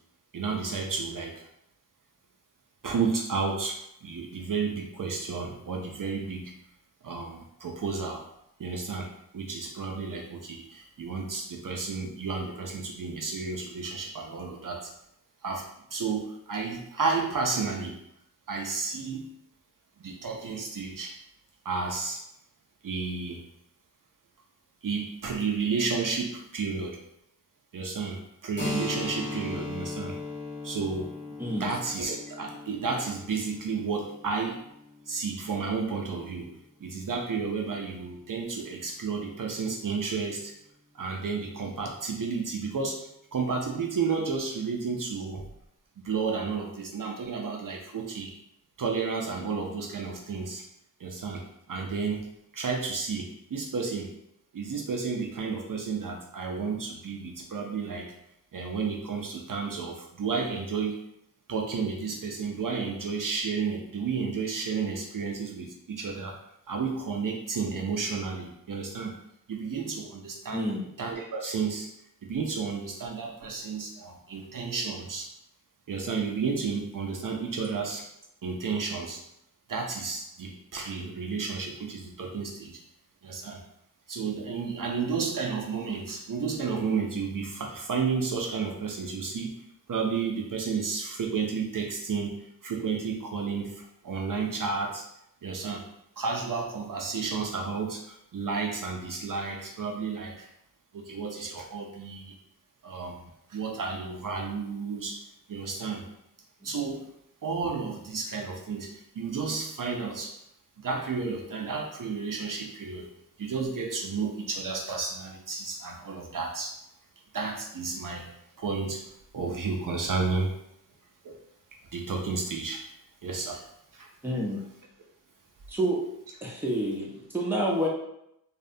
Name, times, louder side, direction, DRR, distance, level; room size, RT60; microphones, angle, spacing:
voice 1, 0.3-1.3 2.8-6.5 7.0-8.2 8.6-14.9 15.4-15.6 15.9-17.9 18.5-19.3 20.0-21.1 21.6-22.2 22.8-23.4 24.8-27.0 27.7-30.2 30.6-31.1 31.6-34.6 35.1-36.5 36.8-40.5 40.9-45.4 46.0-48.3 48.8-50.6 51.0-52.2 52.5-54.1 54.5-58.1 58.5-61.0 61.5-66.4 66.7-69.1 69.5-70.7 71.0-71.9 72.2-75.3 75.9-78.0 78.4-79.2 79.7-82.8 83.2-83.6 84.1-89.6 89.9-92.3 92.6-95.0 95.4-95.8 96.2-100.5 100.9-102.3 102.8-103.2 103.5-105.2 105.5-106.0 106.6-107.1 107.4-110.3 110.8-113.1 113.4-116.7 117.3-118.3 118.6-119.0 119.3-120.5 121.2-121.4 121.9-122.8 123.2-123.6 123.9-124.1, right 5 dB, 60° right, 0 dB, 0.5 m, -32 dB
Keyboard (musical), 28.6-35.9, left 3 dB, 30° left, 0.9 m, -38 dB
voice 2, 70.5-70.9 106.6-106.7 124.2-124.6 125.7-126.0 126.4-127.9, right 1 dB, 5° right, -2 dB, 0.6 m, -28 dB
2.7 x 2.0 x 2.5 m, 0.78 s
wide cardioid pair, 45°, 36 cm